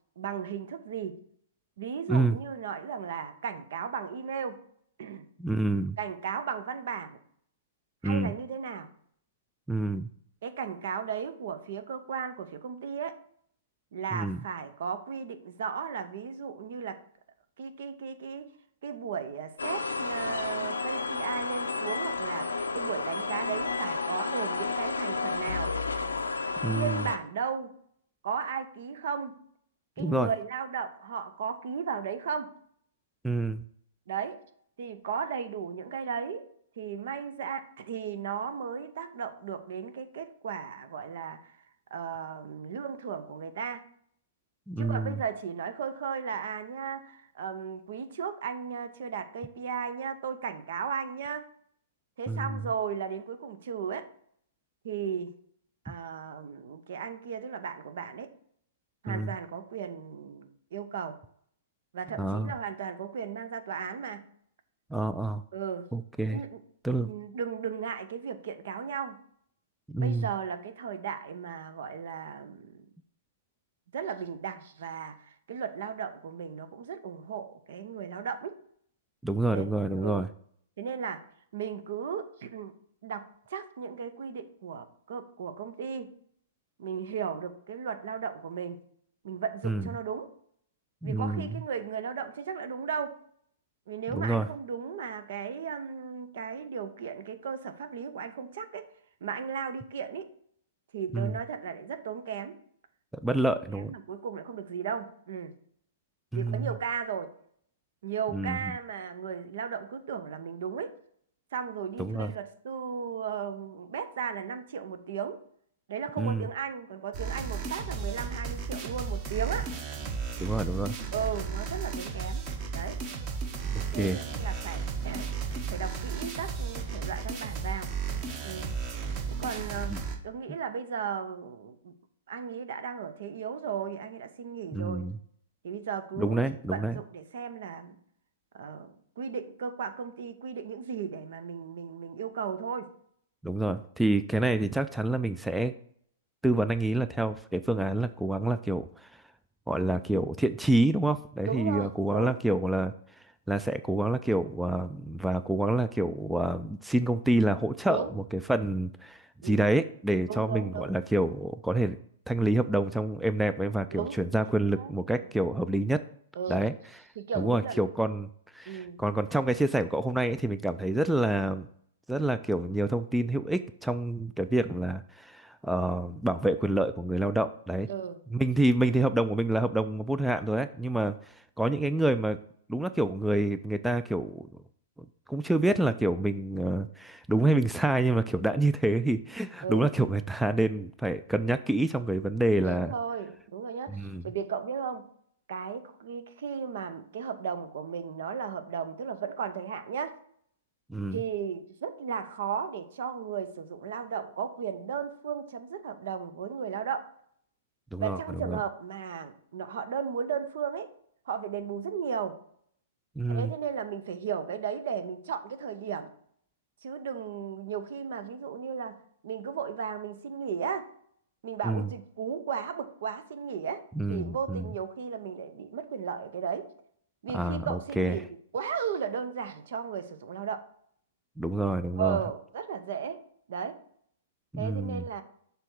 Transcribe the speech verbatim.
Bằng hình thức gì? Ví dụ ừ. như nói rằng là cảnh cáo bằng email, ừ. cảnh cáo bằng văn bản, hay ừ. là như thế nào? Ừ. Cái cảnh cáo đấy của phía cơ quan, của phía công ty ấy là ừ. phải có quy định rõ, là ví dụ như là cái cái cái cái cái buổi xét uh, ca pê i lên xuống, hoặc là cái buổi đánh giá đấy phải có gồm những cái thành phần nào, biên ừ. bản đâu, có ai ký không, cái Đúng người rồi. lao động họ có ký vào đấy không. ừ. Đấy, thì có đầy đủ những cái đấy thì may ra thì nó mới tác động được đến cái kết quả gọi là uh, lương thưởng của người ta. Chứ ừ. còn bây giờ chỉ nói khơi khơi là à nha, um, quý trước anh chưa đạt ca pê i nhá, tôi cảnh cáo anh nhá, thế ừ. xong rồi là đến cuối cùng trừ ấy, thì uh, cái anh kia, tức là bạn của bạn ấy, hoàn ừ. toàn có quyền yêu cầu, và thậm à. chí là hoàn toàn có quyền mang ra tòa án mà. Ờ ờ ừ. ok. Tức đừng đừng ngại cái việc kiện cáo nhau. Bây ừ. giờ là cái thời đại mà gọi là rất là bình đẳng, và cái luật lao động của mình nó cũng rất ủng hộ cái người lao động ấy. Đúng rồi, đúng rồi, đúng rồi. Thế nên là mình cứ đọc chắc những cái quy định của của công ty, mình hiểu được cái luật lao động của mình, mình vận dụng ừ. cho nó đúng. Vì ừ. có khi cái người người lao động chưa chắc là đúng đâu. Vì nếu đúng mà rồi. anh không đúng, mà cái cái điều kiện, cái cơ sở pháp lý của anh không chắc ấy, mà anh lao đi kiện ấy, thì tôi ừ. nói thật là lại rất tốn kém, bất lợi, đúng không? Cuối cùng lại không được gì đâu. ừ. Vì ừ. có nhiều ca rồi, nhiều ừ. ca mà người lao động cứ tưởng là mình đúng ấy, xong rồi đi đúng thuê luật sư uh, bét ra là năm triệu một tiếng. Đấy là không ừ. có tiếng Anh, còn có tiếng Anh một phát là mười lăm hai mươi triệu luôn một tiếng á. Đúng rồi, đúng rồi. Ừ, nó rất là tốn kém. Đấy. Ok. Nên là phải phải đọc kỹ các thể loại văn bản vào. Ừ. Còn uh, tôi nghĩ là bây giờ anh ấy đã đang ở thế yếu rồi, anh ấy đã xin nghỉ ừ. rồi. Thì bây giờ cứ đúng đấy, đúng vận đấy. dụng để xem là uh, quy định cơ quan công ty quy định những gì để mà mình mình mình yêu cầu thôi. Đúng rồi. Thì cái này thì chắc chắn là mình sẽ tư vấn anh ý là theo cái phương án là cố gắng là kiểu gọi là kiểu thiện chí, đúng không? Đấy đúng thì rồi. cố gắng là kiểu là là sẽ cố gắng là kiểu uh, và cố gắng là kiểu uh, xin công ty là hỗ trợ một cái phần gì đấy để đúng cho đúng mình đúng. gọi là kiểu có thể thanh lý hợp đồng trong êm đẹp ấy, và kiểu đúng. chuyển ra quyền lực một cách kiểu hợp lý nhất. ừ. Đấy đúng rồi. Kiểu còn ừ. còn còn trong cái chia sẻ của cậu hôm nay ấy, thì mình cảm thấy rất là rất là kiểu nhiều thông tin hữu ích trong cái việc là uh, bảo vệ quyền lợi của người lao động. Đấy ừ. mình thì mình thì hợp đồng của mình là hợp đồng vô thời hạn rồi đấy, nhưng mà có những cái người mà đúng là kiểu người người ta kiểu cũng chưa biết là kiểu mình uh, đúng hay mình sai, nhưng mà kiểu đã như thế thì ừ. đúng là kiểu người ta nên phải cân nhắc kỹ trong cái vấn đề là đúng thôi, đúng rồi nhá. ừ. Bởi vì cậu biết không, cái khi mà cái hợp đồng của mình nó là hợp đồng tức là vẫn còn thời hạn nhá, ừ. thì rất là khó để cho người sử dụng lao động có quyền đơn phương chấm dứt hợp đồng với người lao động. Đúng và rồi, trong trường rồi. hợp mà họ đơn muốn đơn phương ấy, họ phải đền bù rất nhiều. ừ. Thế nên là mình phải hiểu cái đấy để mình chọn cái thời điểm, chứ đừng nhiều khi mà ví dụ như là mình cứ vội vàng mình xin nghỉ á, mình bảo ừ. dịch cú quá, bực quá xin nghỉ á, ừ. thì vô tình ừ. nhiều khi là mình lại bị mất quyền lợi cái đấy. Vì à, khi cậu okay. xin nghỉ quá ư là đơn giản cho người sử dụng lao động. Đúng rồi, đúng rồi. Ờ, rất là dễ. Đấy. Thế ừ. nên là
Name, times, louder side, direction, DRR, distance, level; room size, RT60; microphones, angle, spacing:
voice 1, 0.2-1.2 1.8-4.6 5.0-5.2 6.0-7.2 8.0-8.9 10.4-13.2 13.9-17.0 17.6-18.5 18.8-25.8 26.7-27.7 28.2-29.3 30.0-32.5 34.1-34.4 34.8-36.5 36.8-41.4 41.9-43.8 44.8-51.5 52.2-54.1 54.8-55.3 55.8-58.3 59.0-61.2 61.9-64.3 65.5-65.9 66.3-66.6 67.0-69.2 70.0-72.8 73.9-78.6 79.5-79.6 80.0-80.2 80.8-81.2 81.5-82.7 83.0-86.1 86.8-88.8 89.2-90.3 91.0-93.2 93.9-98.9 99.2-100.3 100.9-102.6 103.9-105.5 106.3-107.3 108.0-110.9 111.5-115.4 115.9-119.7 121.1-122.5 122.7-123.0 123.9-125.3 125.7-127.9 128.4-128.7 129.3-131.9 132.3-135.1 135.6-136.4 136.7-138.0 138.5-142.9 151.5-152.4 157.8-158.1 159.4-159.6 160.3-160.9 163.9-164.2 164.7-164.9 166.4-166.6 167.2-167.8 168.7-169.0 177.9-178.2 189.6-189.9 192.6-195.0 195.5-200.1 201.1-207.1 208.0-210.9 211.3-212.4 213.3-216.1 216.8-219.0 219.2-220.9 221.4-223.8 224.1-226.7 227.2-228.3 228.5-230.6 232.0-233.2 233.5-233.8 234.6-235.2, right 7 dB, 65° right, 11 dB, 0.7 m, -35 dB
voice 2, 5.4-6.0 8.0-8.3 9.7-10.1 14.1-14.4 26.6-27.0 30.0-30.3 33.2-33.6 44.7-45.2 52.3-52.6 59.1-59.3 62.2-62.5 64.9-65.4 65.9-66.4 66.8-67.1 69.9-70.3 79.2-80.3 89.6-89.9 91.0-91.5 94.1-94.5 101.1-101.4 103.2-103.9 106.3-106.7 108.3-108.6 112.0-112.3 116.2-116.5 120.4-120.9 123.6-124.2 129.9-130.0 134.7-135.2 136.2-136.9 143.4-145.7 146.4-149.1 149.7-152.9 153.5-162.0 162.3-166.0 166.5-166.7 167.4-171.7 172.1-177.9 178.3-182.4 182.7-184.5 185.3-192.9 193.9-194.2 200.9-201.2 207.9-208.6 213.2-213.5 221.6-221.9 223.9-224.6 227.3-228.2 231.4-232.2 234.5-235.0, right 2 dB, 5° right, 11 dB, 0.3 m, -28 dB
sound 1, 19.6-27.2, left 4 dB, 85° left, 0.6 m, -31 dB
sound 2, 117.1-130.2, right 5 dB, 40° right, 1.4 m, -34 dB
6.8 x 3.4 x 6.1 m, 0.63 s
hypercardioid pair, 115°, 0 cm